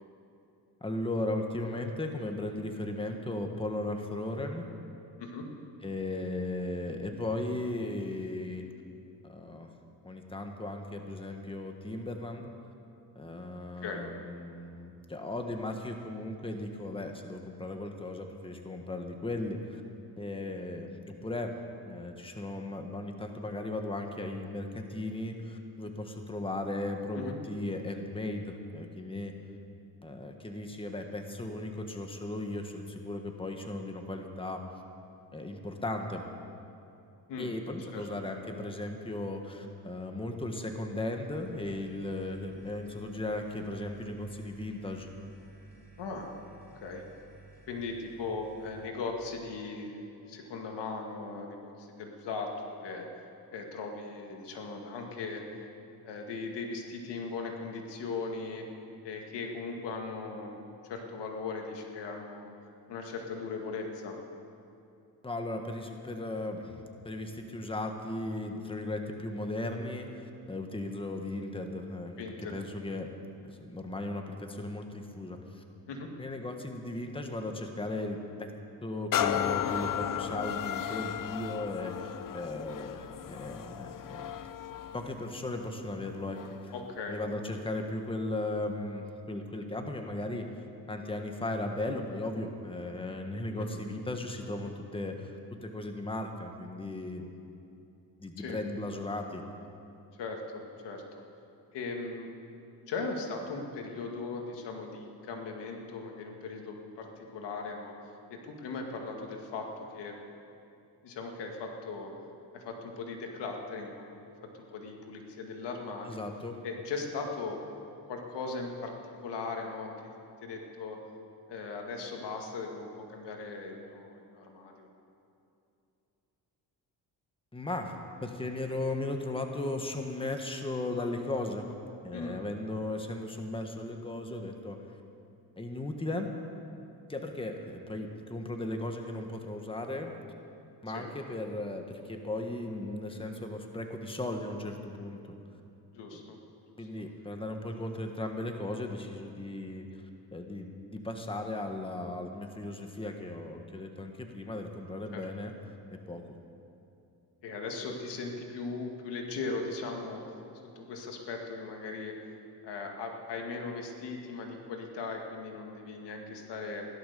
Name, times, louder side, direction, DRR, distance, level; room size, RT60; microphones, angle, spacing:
voice 1, 0.8-4.7 5.8-8.6 9.2-9.7 10.0-12.5 13.1-19.8 20.2-21.5 21.9-29.3 30.0-34.6 35.3-36.2 37.4-45.1 65.2-72.1 72.4-73.1 73.5-75.6 76.2-78.2 78.8-84.2 84.9-86.7 87.1-90.5 90.9-95.4 95.6-97.3 98.2-99.4 116.0-116.6 127.5-131.7 132.0-134.8 135.6-136.3 137.1-140.1 140.8-145.4 146.1-146.2 146.8-155.5 156.1-156.2, left 2 dB, 15° left, 4 dB, 1.5 m, -36 dB
sound 1, 41.3-48.9, right 3 dB, 25° right, 3.1 m, -55 dB
voice 2, 46.0-46.3 46.7-47.0 47.7-53.1 53.5-55.4 56.0-58.7 59.0-62.5 62.9-64.2 72.2-72.6 75.9-76.1 86.7-87.2 93.6-93.8 98.4-98.6 100.2-101.2 101.7-102.3 102.9-108.0 108.3-109.7 109.9-110.2 111.0-112.1 112.5-116.2 116.6-117.6 118.1-118.9 119.2-119.9 120.4-121.0 121.5-124.9 132.1-132.4 140.9-141.1 145.9-146.4 146.8-146.9 155.1-155.2 157.4-160.2 160.8-162.1 162.6-166.9, left 4 dB, 90° left, 2 dB, 2.1 m, -38 dB
sound 2, 79.1-86.7 87.3-87.4, left 10 dB, 55° left, 0.7 m, -35 dB
16.5 x 12.0 x 6.9 m, 2.7 s
cardioid pair, 100°, 41 cm